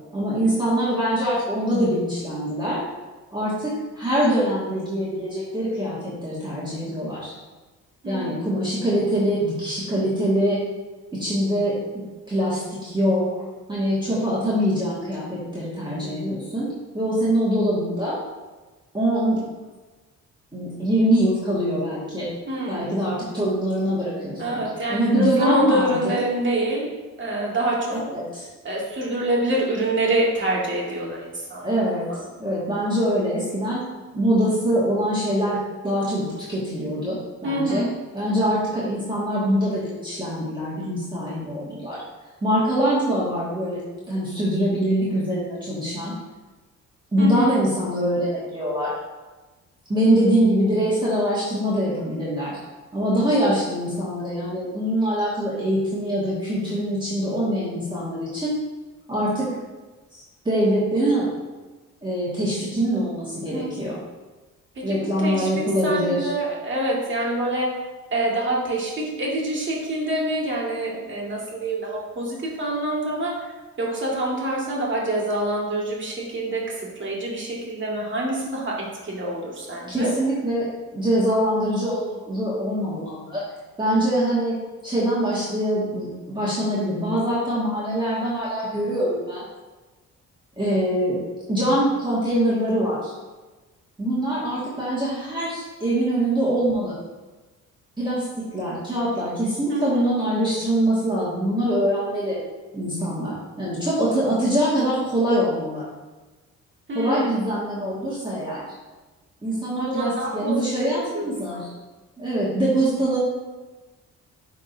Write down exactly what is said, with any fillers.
Ama insanlar bence artık onda da bilinçlendiler. Artık her dönemde giyebilecekleri kıyafetleri tercih ediyorlar. Hı Yani hı. kumaşı kaliteli, dikişi kaliteli, içinde plastik yok. Hani çöpe atamayacağın kıyafetleri tercih ediyorsun. Ve o senin o dolabında on yirmi yıl kalıyor belki. Belki de Hımm. artık torunlarına bırakıyorsun. Evet, yani Ama bir dönem hızlı vardı. ürünlerin değil, eee, daha çok, Evet. eee, sürdürülebilir ürünleri tercih ediyorlar insanlar o Evet, zaman. evet bence öyle. Eskiden modası olan şeyler daha çabuk tüketiliyordu Hı bence. hı. Bence artık hani insanlar bunda da bilinçlendiler, bilinç sahibi oldular. Markalar da var böyle hani sürdürülebilirlik üzerine çalışan. Hı Buradan da hı. insanlar öğrenebiliyorlar. Benim dediğim gibi bireysel araştırma da yapabilirler. Ama daha yaşlı insanlara yani bununla alakalı eğitimi ya da kültürün içinde olmayan insanlar için artık devletlerin eee, teşvikinin olması Hı hı. gerekiyor. Peki bu Reklamlar teşvik yapılabilir. sence evet, yani böyle, eee, daha teşvik edici şekilde mi? Yani, eee, nasıl diyeyim, daha pozitif anlamda mı yoksa tam tersine daha cezalandırıcı bir şekilde, kısıtlayıcı bir şekilde mi? Hangisi daha etkili olur sence? Kesinlikle cezalandırıcı ol- olmamalı. Bence hani şeyden başlaya, başlanabilir. Bazı hatta mahallelerde hala görüyorum ben. Eee, cam konteynerları var. Bunlar artık bence her evin önünde olmalı. Plastikler, kağıtlar Hı kesinlikle hı. bundan ayrıştırılması lazım. Bunları öğrenmeli insanlar. Yani çöp atı, atacağı kadar kolay olmalı. Kolay bir Hımm. düzenleme olursa eğer insanlar Yani daha plastiklerini dışarıya pozitif. atmazlar. Evet, depozitoları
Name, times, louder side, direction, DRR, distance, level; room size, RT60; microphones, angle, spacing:
voice 1, 0.1-2.8 3.3-7.3 8.1-10.6 11.1-16.7 16.9-18.2 18.9-19.4 20.5-22.3 22.7-24.6 24.9-26.2 28.1-28.5 31.6-32.1 32.4-33.8 34.1-35.6 35.8-37.8 38.1-42.0 42.4-43.8 44.1-46.1 47.1-48.9 49.9-52.5 52.9-58.6 59.1-59.5 60.1-61.3 62.0-64.0 64.8-66.3 79.9-80.7 80.9-83.4 83.8-84.5 84.8-89.4 90.6-91.2 91.5-93.1 94.0-96.9 98.0-98.2 98.5-102.4 102.7-105.9 106.9-108.6 109.4-111.7 112.2-113.2, right 1 dB, 15° right, -9 dB, 1.9 m, -23 dB
voice 2, 22.5-22.9 24.4-26.9 27.2-28.0 28.6-31.7 32.1-32.2 37.4-37.9 47.2-47.6 63.5-63.6 64.8-67.7 68.1-73.5 73.8-76.6 77.0-80.1 99.7-100.2 106.9-107.3 109.8-110.9 111.1-111.6, right 1 dB, 40° right, -4 dB, 2.0 m, -26 dB
9.7 x 3.7 x 2.7 m, 1.2 s
cardioid pair, 90°, 30 cm